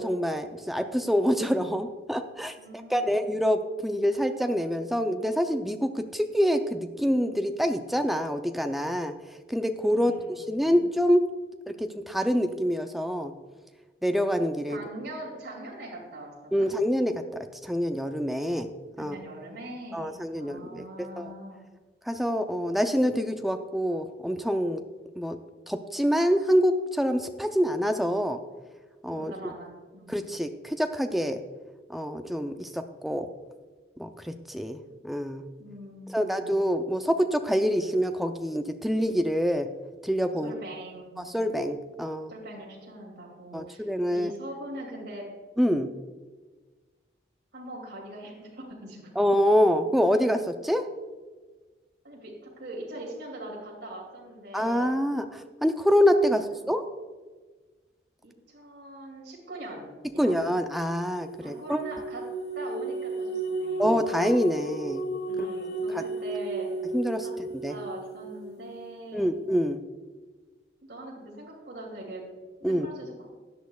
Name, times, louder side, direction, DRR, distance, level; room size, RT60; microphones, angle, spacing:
voice 1, 0.0-9.1 9.5-11.3 11.7-13.3 14.0-14.8 16.5-17.2 17.6-18.7 19.0-19.2 19.9-21.3 22.1-24.8 25.2-25.4 25.7-28.4 29.0-29.3 30.1-31.4 31.9-33.3 34.0-35.4 36.1-39.7 40.0-40.5 41.2-42.3 43.5-44.3 45.6-45.9 49.2-50.8 54.5-56.8 60.2-61.5 63.8-65.0 65.9-66.0 66.9-67.3 67.6-67.7 69.1-69.8 72.6-72.9, equal, ahead, 6 dB, 0.5 m, -26 dB
voice 2, 2.6-3.2 9.9-10.8 14.7-16.7 19.0-21.6 29.1-30.2 35.6-36.5 40.4-41.2 42.3-43.8 44.1-45.3 47.5-49.1 52.0-54.9 56.3-56.7 58.2-60.4 61.4-62.2 62.5-63.9 65.3-66.7 67.2-67.3 67.7-69.3 70.9-72.2 72.7-73.3, right 1 dB, 70° right, -4 dB, 2.8 m, -42 dB
Spooky Celestial Sound, 60.9-68.7, right 2 dB, 65° left, 0.7 m, -34 dB
16.5 x 10.5 x 2.4 m, 1.4 s
head